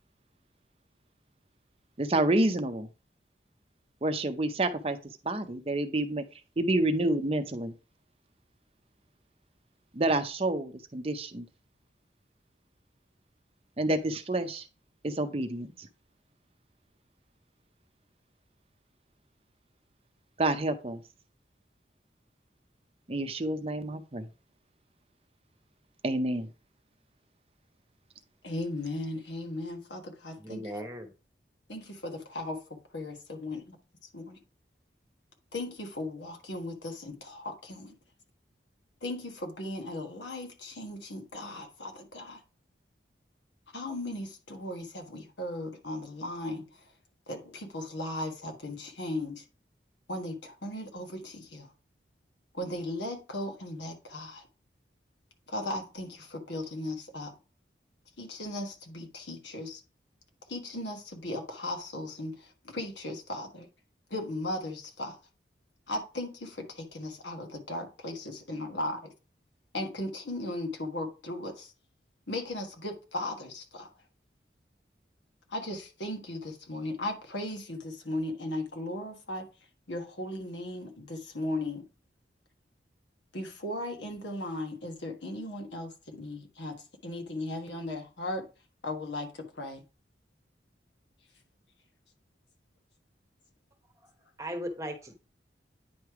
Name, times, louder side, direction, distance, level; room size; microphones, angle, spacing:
voice 1, 2.0-2.9 4.0-5.0 5.2-6.2 6.6-7.7 9.9-11.5 13.8-14.7 15.0-15.9 20.4-21.0 23.1-24.3 26.0-26.5, right 1 dB, 30° right, 0.6 m, -28 dB
voice 2, 28.4-30.7 31.7-32.6 32.9-33.8 34.1-34.4 35.5-37.9 39.0-42.4 43.7-46.6 47.3-49.4 50.1-51.7 52.5-54.4 55.5-57.3 58.2-59.8 60.5-63.7 64.1-65.2 65.9-69.0 69.7-71.7 72.3-73.9 75.5-79.5 79.9-81.8 83.3-86.8 87.0-88.4 88.8-89.3 89.6-89.8, left 1 dB, 85° left, 1.5 m, -37 dB
voice 3, 30.4-31.1 94.4-95.1, equal, 15° right, 1.0 m, -37 dB
9.4 x 3.3 x 4.7 m
head